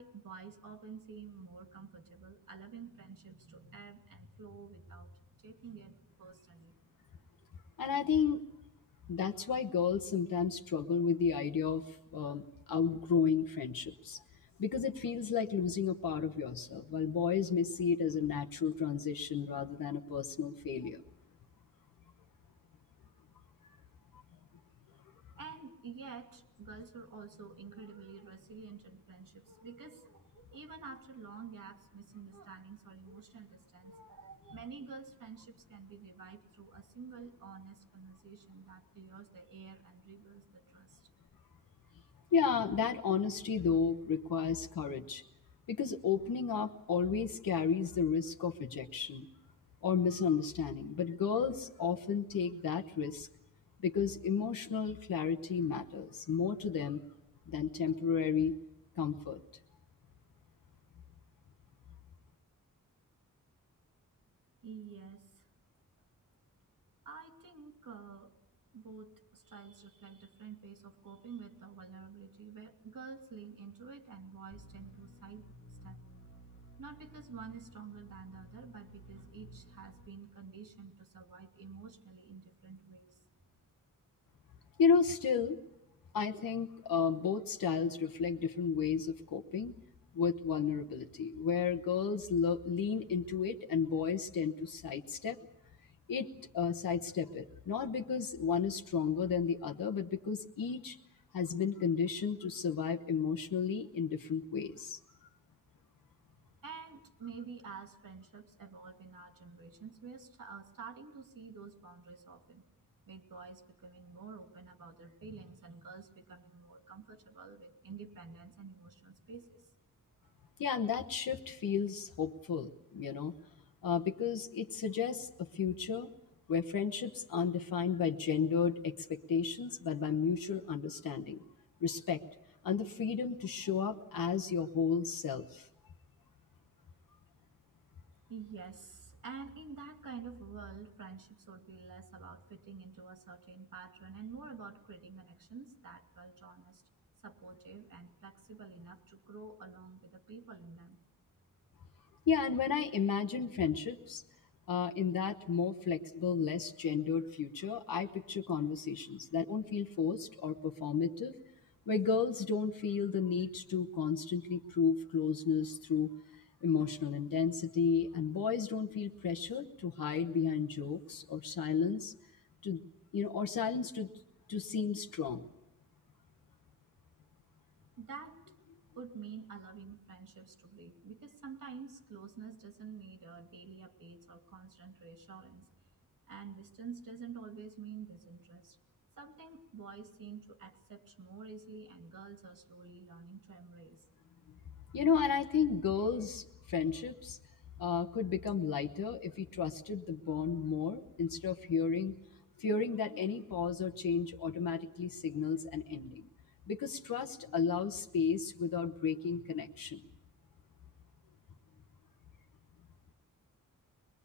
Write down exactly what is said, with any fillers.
Boys often seem more comfortable, allowing friendships to ebb and flow without taking it personally. And I think that's why girls sometimes struggle with the idea of um, outgrowing friendships because it feels like losing a part of yourself, while boys may see it as a natural transition rather than a personal failure. And yet, girls are also incredibly resilient in friendships because even after long gaps, misunderstandings, or emotional distance, many girls' friendships can be revived through a single honest conversation that clears the air and rebuilds the trust. Yeah, that honesty though requires courage because opening up always carries the risk of rejection or misunderstanding. But girls often take that risk because emotional clarity matters more to them than temporary comfort. Yes, I think uh, both styles reflect different ways of coping with the vulnerability, where girls lean into it and boys tend to sidestep. Not because one is stronger than the other, but because each has been conditioned to survive emotionally in different ways. You know, still, I think uh, both styles reflect different ways of coping with vulnerability, where girls lo- lean into it and boys tend to sidestep it, uh, sidestep it. Not because one is stronger than the other, but because each has been conditioned to survive emotionally in different ways. And maybe as friendships evolve in our generations, we're st- uh, starting to see those boundaries soften, with boys becoming more open about their feelings and girls becoming more comfortable with independence and emotional spaces. Yeah, and that shift feels hopeful, you know, uh, because it suggests a future where friendships aren't defined by gendered expectations but by mutual understanding, respect, and the freedom to show up as your whole self. Yes, and in that kind of world, friendships would be less about fitting into a certain pattern and more about creating connections that felt honest, supportive, and flexible enough to grow along with the people in them. Yeah, and when I imagine friendships uh, in that more flexible, less gendered future, I picture conversations that won't feel forced or performative, where girls don't feel the need to constantly prove closeness through emotional intensity, and boys don't feel pressured to hide behind jokes or silence to you know or silence to to seem strong. That would mean allowing friendships to breathe because sometimes closeness doesn't need uh, daily updates or constant reassurance, and distance doesn't always mean disinterest. Something boys seem to accept more easily, and girls are slowly learning to embrace. You know, and I think girls' friendships uh, could become lighter if we trusted the bond more instead of hearing, fearing that any pause or change automatically signals an ending. Because trust allows space without breaking connection.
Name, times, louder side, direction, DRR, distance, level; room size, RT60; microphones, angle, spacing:
voice 1, 0.0-6.7 25.4-41.1 64.6-65.4 67.0-68.3 68.7-75.5 75.8-76.4 76.7-83.2 106.6-112.6 113.1-119.7 138.3-146.8 147.2-151.0 178.0-178.4 178.9-185.7 186.3-188.8 189.2-194.0, right 5 dB, 80° right, 5 dB, 2.7 m, -49 dB
voice 2, 7.8-8.4 9.1-14.2 14.6-21.0 42.3-45.2 45.7-49.3 49.8-53.3 53.8-57.0 57.5-58.6 59.0-59.4 84.8-85.6 86.1-89.7 90.1-95.4 96.1-96.3 96.5-101.0 101.3-105.0 120.6-123.3 123.8-126.1 126.5-131.4 131.8-132.2 132.6-135.7 152.3-154.2 154.7-161.3 161.9-166.1 166.6-172.1 172.6-172.8 173.1-174.1 174.5-175.5 194.9-197.4 197.8-202.1 202.6-206.3 206.7-210.0, left 6 dB, 85° left, 5 dB, 1.2 m, -33 dB
sound 1, 74.5-80.1, equal, 40° left, 1.1 m, -55 dB
23.0 x 21.5 x 8.4 m, 0.86 s
wide cardioid pair, 160°, 33 cm